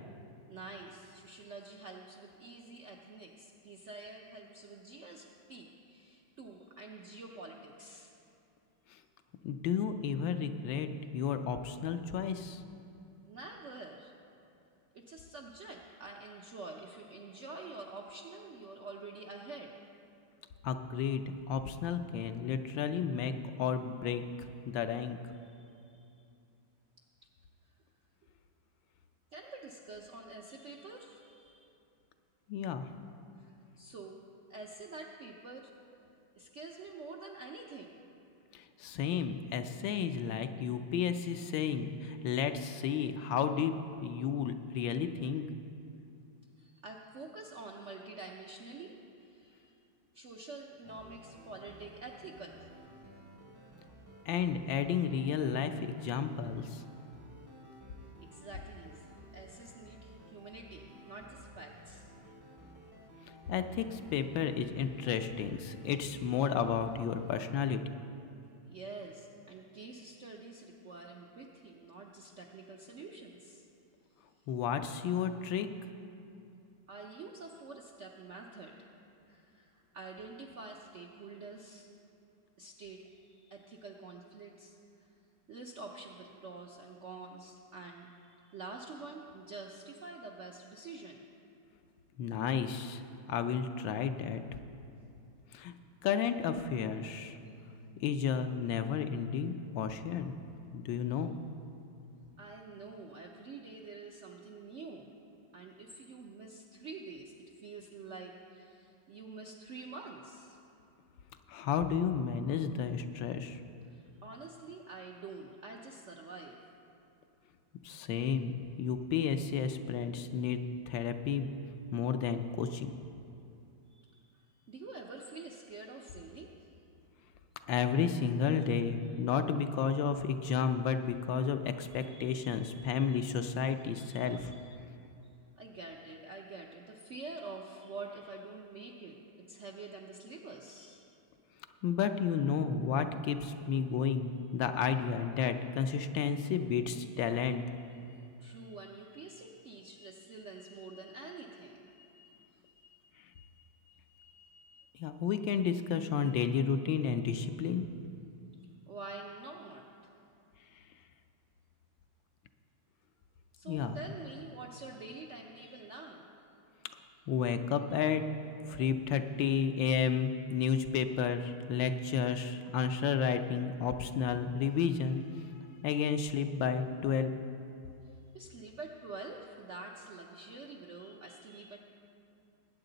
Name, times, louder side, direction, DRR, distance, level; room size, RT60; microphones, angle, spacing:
voice 1, 0.5-8.1 13.3-14.2 14.9-19.7 25.4-26.2 29.3-31.7 33.4-34.2 34.5-35.7 36.4-38.0 42.2-42.4 46.6-49.8 50.1-52.7 58.2-62.1 62.8-63.0 68.7-73.7 76.9-79.0 79.3-81.9 82.6-85.1 85.5-91.2 102.4-105.1 105.5-107.3 107.6-110.6 113.9-116.6 123.9-124.2 124.7-126.7 131.8-133.1 133.9-134.7 135.6-139.2 139.5-141.1 147.0-147.4 147.8-155.1 156.2-156.4 158.6-160.1 163.6-166.2 168.0-168.1 178.3-181.8, right 3 dB, 70° right, 1 dB, 0.7 m, -48 dB
voice 2, 9.4-12.6 20.6-23.3 23.6-24.2 24.6-25.2 32.5-32.9 38.5-43.7 44.0-45.4 54.3-56.8 63.5-67.8 74.5-75.7 92.2-93.0 93.3-94.4 95.5-95.7 96.0-97.4 98.0-100.3 100.7-101.4 111.5-113.6 117.8-120.6 120.9-121.5 121.9-122.9 127.7-134.5 141.8-147.6 155.0-157.9 163.7-164.0 167.3-168.2 168.7-175.2 175.8-177.3, left 7 dB, 80° left, 9 dB, 1.3 m, -32 dB
sound 1, 50.8-67.4, right 1 dB, 25° right, 0.5 m, -54 dB
19.5 x 8.9 x 3.9 m, 2.7 s
omnidirectional pair, 2.1 m